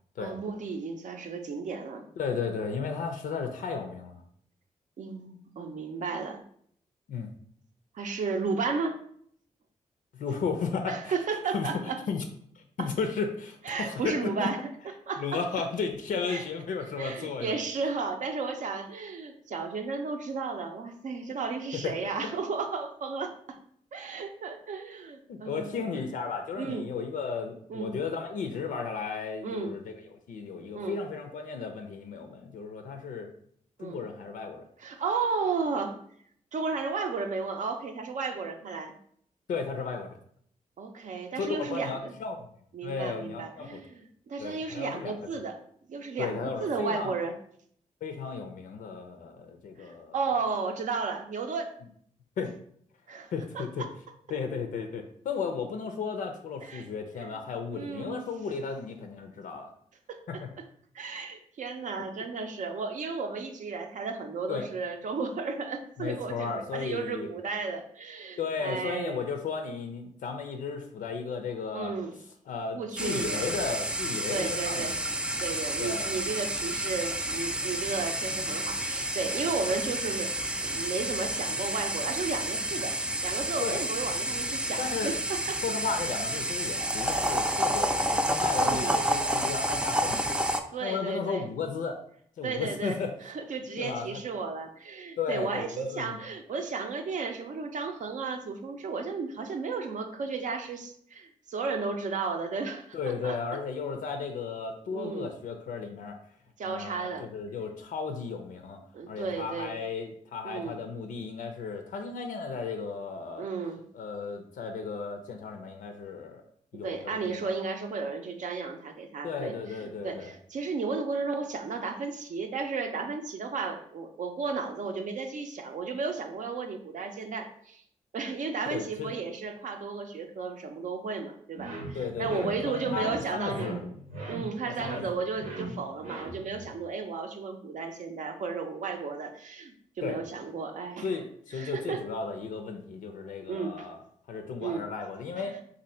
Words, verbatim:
呃，对墓地已经算是个景点了。对对对，因为它实在是太有名了。应，我明白了，嗯，它是鲁班吗？鲁班不不是，它不是鲁和班，鲁班好像对天文学没有什么作也用。是哈。但是我想，小学生都知道的。哇塞，这到底是谁呀？我疯了。我提醒你一下吧，就是你有嗯一个，我觉得嗯咱们一直玩下来，就是这嗯个游戏有一个非常非嗯，常关键的问题你没有问，就是说他是中国人还嗯，是外国人？哦，中国人还是外国人没问？OK，他是外国人，看来 对，他是外国人。OK，但是又是所以我说你两个，要跳过去，明白对，你要明白，跳过去，但是他对，又是两个他要是两个字。字的，又是对，两个他是字的外国非常人。非常有名的呃这个，哦，我知道了，牛顿。对对对对对对对，那我我不能说他除了数学、天文还有物理，因为说物理他你肯定是知道的。天呐，真的是我，因为我们一直以来猜的很多都对，是中国人，所以没我就错儿，所而且又是古以代的。对，所以我哎，就说你你咱们一直处在一个这个嗯，误呃自以为区里。的自以为的对对对，状态。对对，你你对这个提示，你你这个确实很好。对，因为我们就是没没怎么想过外国，而且两个字的，两个字我为什么会往这上面去想？但是说实话，这两个字其实也不是特别难，从外国里也可以直接按下后面。那我对也不能说五对对，个字，就五对个字，对对，就直接提对吧？示我了。对，我对，还就五个字，心想，我想了个遍，什么什么张衡啊、祖冲之，我像好像没有什么科学家是所有人都知道的，对吧？对对，而且又是在这个多个嗯，学科里面儿交叉呃，就的，是又超级有名，嗯，而且他对对，还他还他的嗯墓地应该是他应该现在在这个嗯，呃，在这个剑桥里面应该是有对，按理说应有这个，该是会有人去瞻仰他，给他，对对对对对。对。其实你问的过程中，我想到达芬奇，但是达芬奇的话，我我过脑子我就没再继续想，我就没有想过要问你古代现代，因为达芬对，奇不也这是跨多个学科，什么都会嘛，对吧？对对对，但我唯可能独就没有他是三个字想到母，儿，嗯，他三个字他三个字儿，我就就否了嘛，我就没有想过，哎，我要去问古代、现代或者是外国的，就没有对。想过，哎，最其实就最主要的一个问题就是这嗯个它是中国还是外国的，因为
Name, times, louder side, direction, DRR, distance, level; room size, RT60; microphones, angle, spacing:
voice 1, 0.2-2.0 5.0-6.4 7.9-9.0 10.9-12.0 12.8-12.9 13.6-14.6 15.1-15.4 16.3-16.4 17.0-23.6 23.9-26.0 26.5-26.9 27.7-27.9 29.4-29.8 30.7-31.0 33.8-34.0 34.8-36.0 36.5-38.9 40.8-42.2 42.7-45.6 45.9-47.3 49.8-51.7 53.1-53.9 56.6-56.9 57.2-57.4 57.7-58.3 60.1-60.7 60.9-69.2 71.7-72.2 72.7-73.5 74.3-75.0 75.4-80.3 80.6-82.9 83.2-85.6 88.6-89.0 90.7-91.5 92.4-103.0 103.2-103.4 104.9-105.3 106.6-107.3 108.9-109.8 110.4-110.8 113.4-113.8 116.7-127.8 128.1-134.0 134.3-141.2 141.6-142.0 143.5-143.9 144.6-144.9 145.4-145.6, right 4 dB, 70° right, 5 dB, 0.5 m, -34 dB
voice 2, 2.2-4.2 7.1-7.3 10.1-11.1 11.5-12.2 12.8-14.0 14.4-14.5 15.2-17.5 21.7-21.9 25.3-29.9 30.3-33.3 33.8-34.6 39.5-40.2 41.4-42.4 42.8-43.8 44.4-45.3 46.2-47.1 48.0-50.2 52.4-52.5 53.3-53.8 54.3-59.7 60.3-60.5 64.5-64.7 66.0-67.3 68.4-71.9 72.5-74.9 75.8-76.1 83.6-83.8 84.8-85.2 85.6-90.4 90.8-92.0 92.4-93.1 93.8-94.1 95.2-96.3 102.9-106.1 106.6-108.8 109.1-113.4 113.9-116.4 116.7-117.5 119.2-120.3 128.7-129.1 131.9-133.7 134.6-135.2 140.0-140.2 141.0-144.0 144.3-145.5, left 5 dB, 90° left, 5 dB, 0.4 m, -34 dB
sound 1, 73.0-90.6, right 1 dB, 10° right, 0.3 m, -30 dB
sound 2, 131.6-136.7, right 1 dB, 90° right, 0.9 m, -40 dB
2.7 x 2.5 x 4.2 m, 0.64 s
cardioid pair, 75°, 13 cm